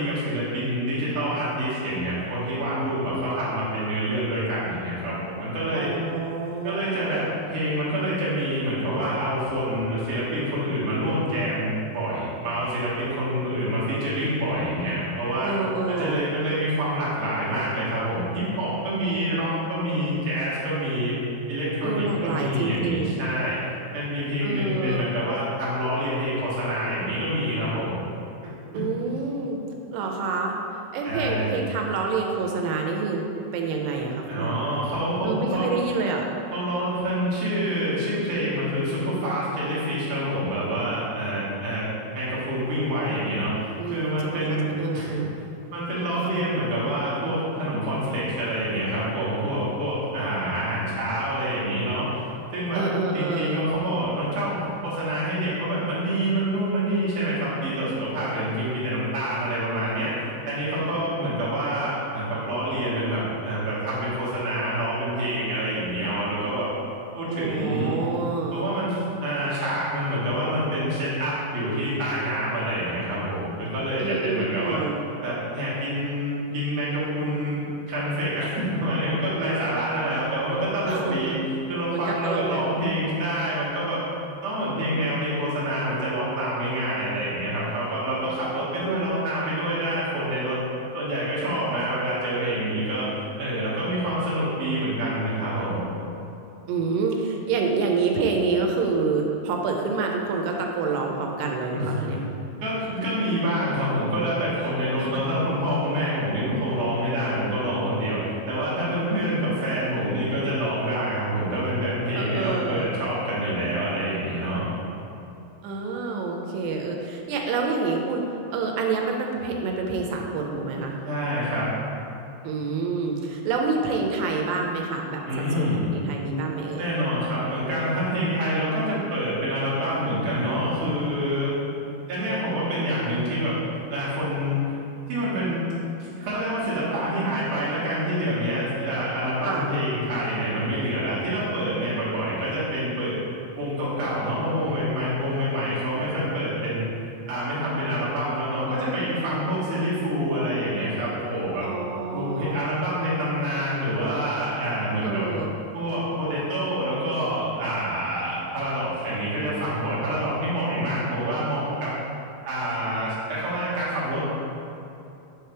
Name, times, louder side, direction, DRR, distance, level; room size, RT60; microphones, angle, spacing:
voice 1, 0.0-5.9 6.6-15.6 15.9-21.2 21.5-23.6 23.9-27.9 28.4-28.5 31.0-31.5 34.3-35.9 36.5-41.8 42.1-43.6 43.9-45.2 45.7-52.1 52.5-52.9 53.1-60.2 60.5-66.7 67.1-68.0 68.5-74.8 75.2-81.4 81.7-84.1 84.4-90.6 90.9-93.1 93.4-95.9 101.7-101.9 102.1-102.2 102.6-108.2 108.5-114.6 121.1-121.7 125.2-125.8 126.8-131.6 132.1-133.6 133.9-134.8 135.1-135.6 136.0-143.2 143.6-146.8 147.3-151.7 152.1-155.3 155.7-161.9 162.5-164.3, equal, 55° right, -9 dB, 1.9 m, -27 dB
voice 2, 5.7-7.2 15.4-16.2 21.8-23.1 24.4-25.1 28.7-29.6 29.9-33.3 33.5-34.6 35.2-36.3 43.8-45.3 46.1-46.2 52.7-53.7 67.3-68.7 74.0-75.0 80.9-81.5 81.9-82.8 96.7-102.2 104.6-105.2 112.1-112.9 115.6-121.0 122.4-126.8 139.4-139.7 151.6-152.6 155.0-155.6, right 4 dB, 85° right, 1 dB, 2.7 m, -28 dB
7.0 x 3.3 x 4.4 m, 2.8 s
omnidirectional pair, 4.8 m